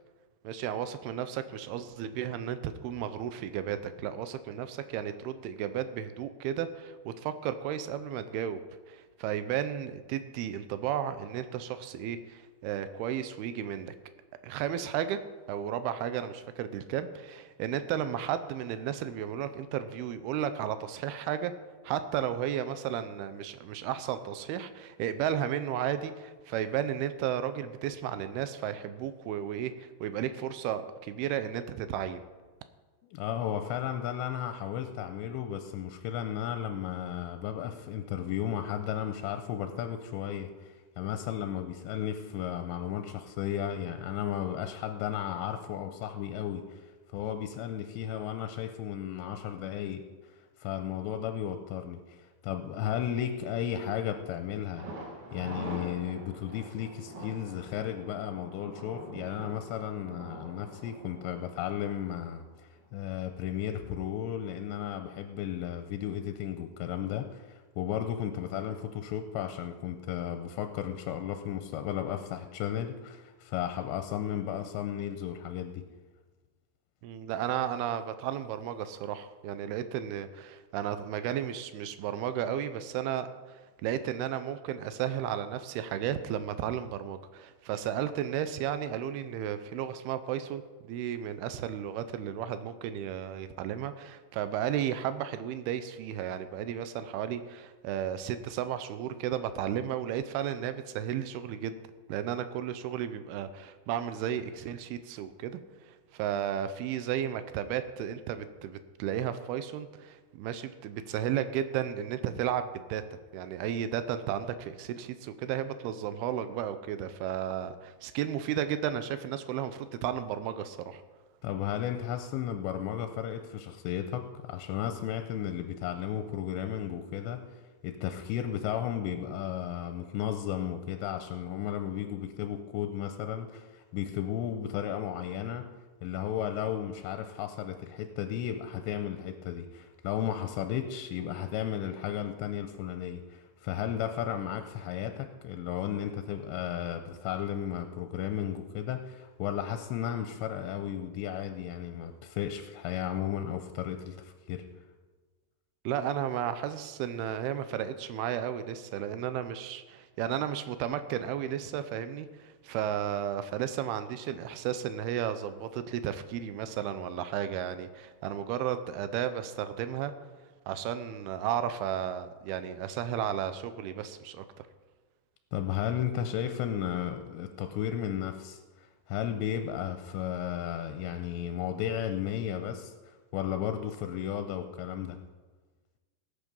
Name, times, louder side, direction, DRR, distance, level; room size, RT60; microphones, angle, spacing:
voice 1, 0.4-8.6 8.9-13.9 14.4-15.2 15.5-21.5 21.8-32.2 77.0-101.8 102.1-105.6 105.9-113.0 113.3-121.0 155.9-170.1 170.7-174.7, right 10 dB, 80° right, 11 dB, 2.3 m, -33 dB
voice 2, 33.1-46.8 47.1-50.0 50.6-54.9 55.3-75.8 121.4-127.5 127.8-135.7 136.0-154.6 175.5-185.2, left 10 dB, 85° left, 7 dB, 2.9 m, -34 dB
Thunder, 54.8-62.5 62.8-62.9 63.4-63.5, right 1 dB, 60° right, 3.8 m, -45 dB
18.0 x 8.3 x 5.4 m, 1.3 s
omnidirectional pair, 5.2 m